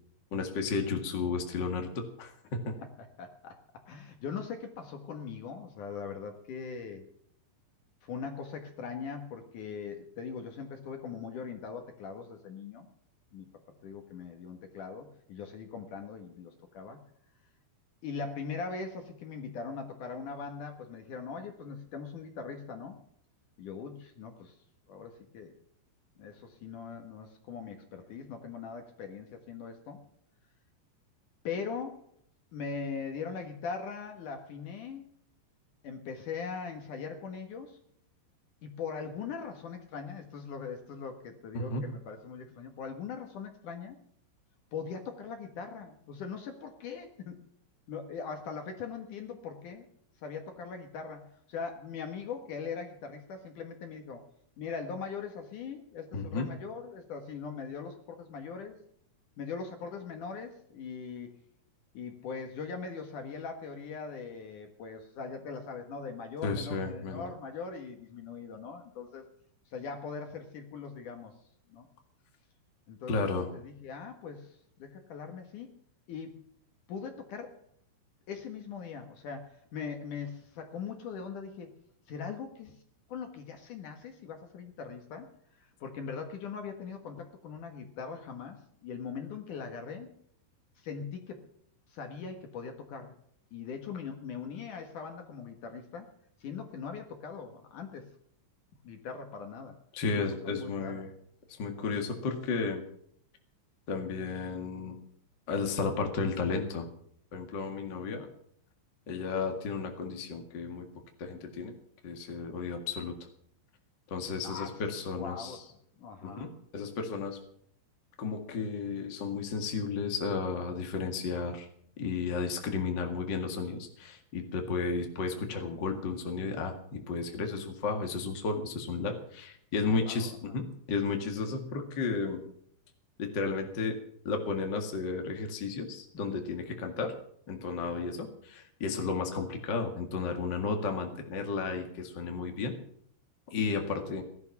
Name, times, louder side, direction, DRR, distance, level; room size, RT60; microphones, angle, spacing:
voice 1, 0.3-2.3 2.6-2.7 41.5-42.0 56.1-56.5 66.4-67.3 73.1-73.5 99.9-101.1 101.6-102.8 103.9-105.0 105.5-106.9 107.3-108.3 109.1-110.9 111.2-111.7 112.0-113.1 114.1-115.6 116.2-116.5 116.7-117.4 118.2-121.7 122.0-132.4 133.2-134.0 134.2-137.1 137.5-142.7 143.5-144.2, left 4 dB, 80° left, 4 dB, 1.0 m, -33 dB
voice 2, 3.2-3.5 3.9-7.1 8.0-12.9 13.3-13.5 13.8-17.0 18.0-23.0 23.6-24.6 24.9-25.5 26.2-30.0 31.4-32.0 32.5-35.1 35.8-37.8 38.6-44.0 44.7-47.4 47.9-49.9 50.2-54.2 54.6-58.8 59.4-61.3 61.9-69.2 69.7-71.3 71.7-71.9 72.9-75.7 76.1-76.3 76.9-77.6 78.3-81.8 82.1-82.8 83.1-85.3 85.6-90.1 90.8-91.4 91.9-93.1 93.5-96.1 96.4-98.1 98.8-99.8 100.1-101.0 114.4-114.8 115.1-115.6 116.0-116.5 129.8-130.6, left 5 dB, 65° left, 5 dB, 2.1 m, -41 dB
17.5 x 12.0 x 6.0 m, 0.67 s
omnidirectional pair, 5.6 m